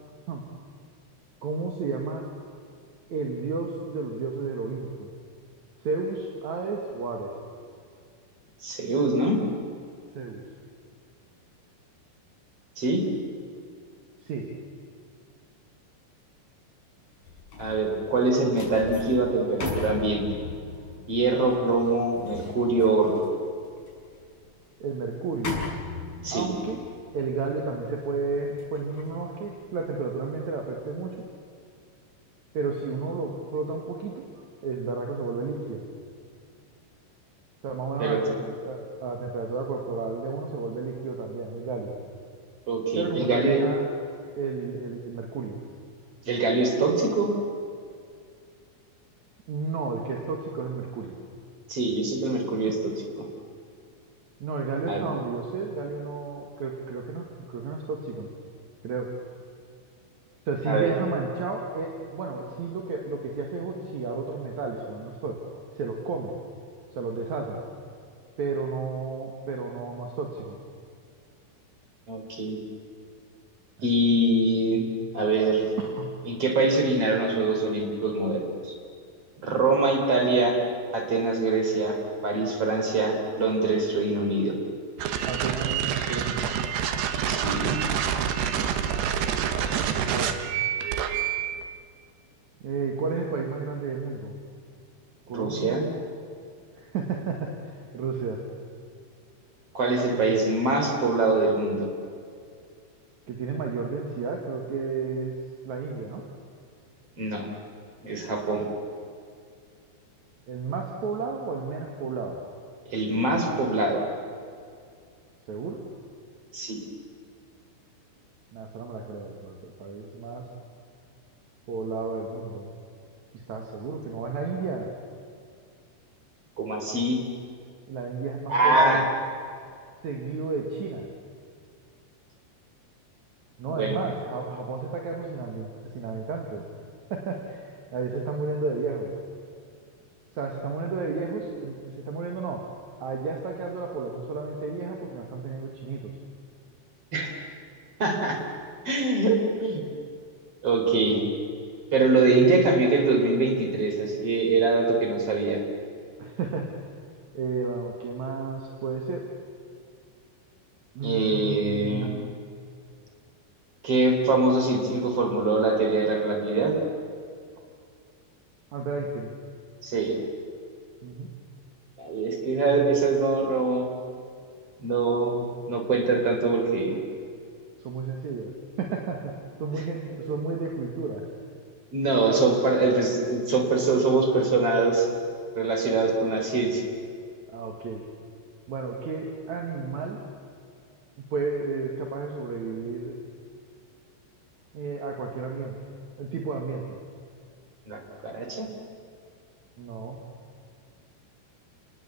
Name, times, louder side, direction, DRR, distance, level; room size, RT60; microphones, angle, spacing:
voice 1, 1.4-2.3 3.1-5.1 5.8-7.4 10.1-10.4 14.2-14.5 24.8-25.6 26.3-26.9 27.1-31.3 32.5-35.8 37.6-42.0 43.0-43.9 44.4-45.6 49.5-51.2 54.4-58.3 58.8-59.1 60.5-65.4 65.7-66.3 66.9-67.6 68.4-70.6 73.8-73.9 75.8-76.1 85.3-86.4 89.9-90.4 92.6-94.4 95.3-95.8 96.8-98.4 100.1-100.4 103.3-105.4 105.6-106.2 110.5-112.4 115.5-115.8 118.5-120.5 121.7-122.7 123.5-124.9 127.9-129.1 130.0-131.1 133.6-136.6 137.1-139.1 140.3-142.6 143.0-146.2 151.1-151.3 152.3-152.6 156.2-156.7 157.3-159.2 160.9-162.3 168.7-169.3 171.0-171.3 172.6-173.0 177.8-181.2 187.5-188.0 188.7-190.2 191.2-193.2 194.7-195.8 196.2-197.0 199.8-200.2, right 4 dB, 50° right, 1 dB, 2.7 m, -32 dB
voice 2, 8.6-9.4 12.8-13.0 17.6-20.2 21.1-23.2 26.2-26.5 38.0-38.2 42.7-43.6 46.3-47.3 51.7-53.2 54.9-55.0 60.7-60.9 72.1-72.6 73.8-74.9 75.1-75.7 76.3-78.7 79.4-80.6 80.9-82.0 82.2-84.6 87.3-87.8 95.3-95.8 99.7-101.9 107.2-107.5 108.0-108.7 112.9-114.0 116.5-116.8 126.6-127.2 128.5-129.0 133.8-134.0 147.1-147.3 148.0-148.4 148.8-149.8 150.6-151.2 151.9-155.6 161.0-162.1 163.8-166.7 169.8-170.2 172.0-173.9 174.8-177.0 180.2-180.4 181.9-185.1 185.6-186.8 197.9-198.7, right 3 dB, 35° right, 3 dB, 4.5 m, -24 dB
sound 1, 17.0-30.3 30.7-31.0, left 4 dB, 30° left, 7.7 m, -39 dB
sound 2, 85.0-91.6, right 8 dB, 75° right, 3.2 m, -27 dB
30.0 x 19.5 x 8.4 m, 2.3 s
omnidirectional pair, 5.1 m